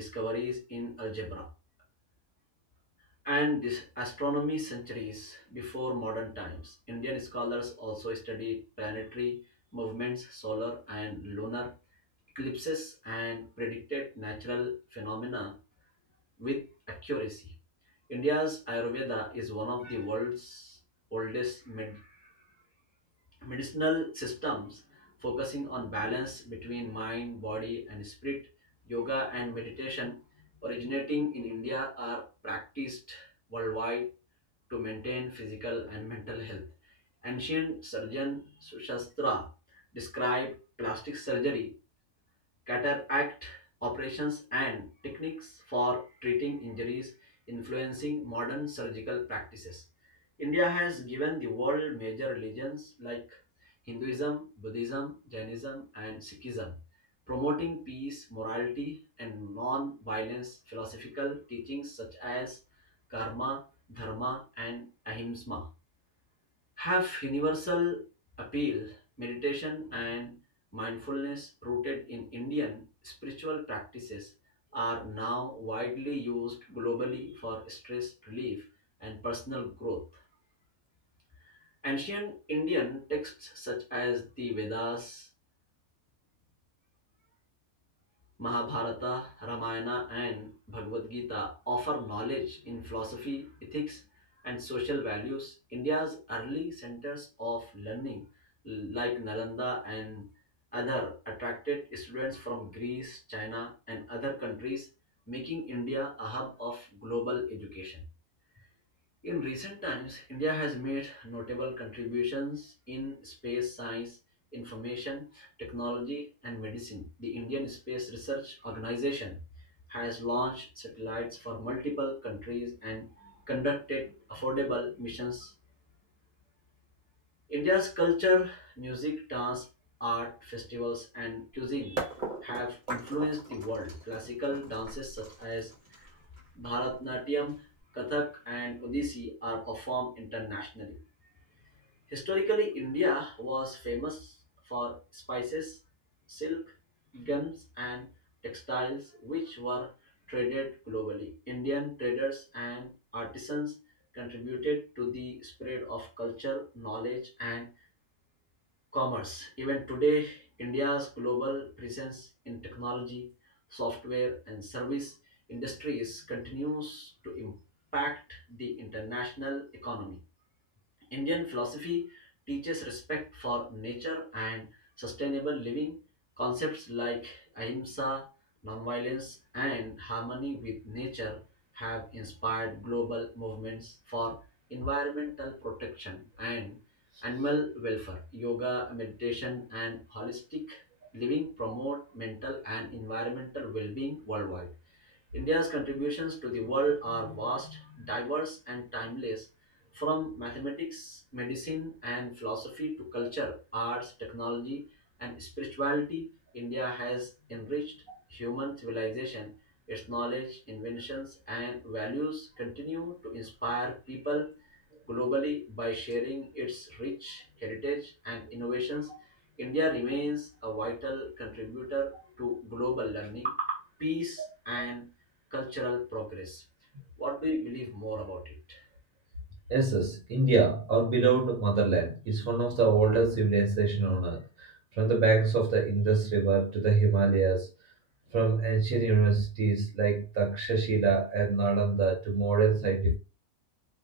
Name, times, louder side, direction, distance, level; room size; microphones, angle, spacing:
voice 1, 0.0-1.4 3.2-9.4 9.7-11.7 12.3-15.5 16.4-17.5 18.1-20.8 21.1-22.3 23.4-28.4 28.9-30.2 30.6-34.0 34.7-36.6 37.2-39.5 39.7-41.7 42.7-47.1 47.5-49.8 50.4-53.4 53.9-56.8 57.3-62.6 63.1-63.6 63.9-65.7 66.8-68.0 68.4-70.4 70.7-74.3 74.7-78.6 79.0-80.0 81.8-85.3 88.4-94.0 94.4-98.2 98.6-100.3 100.7-104.9 105.3-108.0 109.2-114.2 114.5-119.4 119.9-125.5 127.5-129.6 130.0-132.1 132.4-135.7 136.0-136.1 136.5-137.6 137.9-141.0 142.1-144.3 144.6-145.8 146.3-146.6 147.1-148.1 148.4-149.9 150.3-153.8 154.1-157.7 158.9-163.3 163.7-165.1 165.5-167.5 167.9-170.2 171.1-174.7 175.0-176.0 176.4-178.2 178.6-181.4 181.7-184.4 184.7-186.8 187.2-190.8 191.1-194.7 195.3-199.4 199.9-204.8 205.2-206.2 206.5-207.9 208.3-209.5 209.9-214.5 215.1-219.1 219.6-225.1 225.5-226.6 227.2-228.8, left 1 dB, 5° left, 1.5 m, -34 dB
sound 1, 131.5-131.6 132.0-137.8, right 2 dB, 35° right, 1.0 m, -40 dB
voice 2, 229.7-237.7 238.3-243.2, right 4 dB, 65° right, 1.2 m, -25 dB
2.7 x 2.4 x 3.8 m
omnidirectional pair, 1.5 m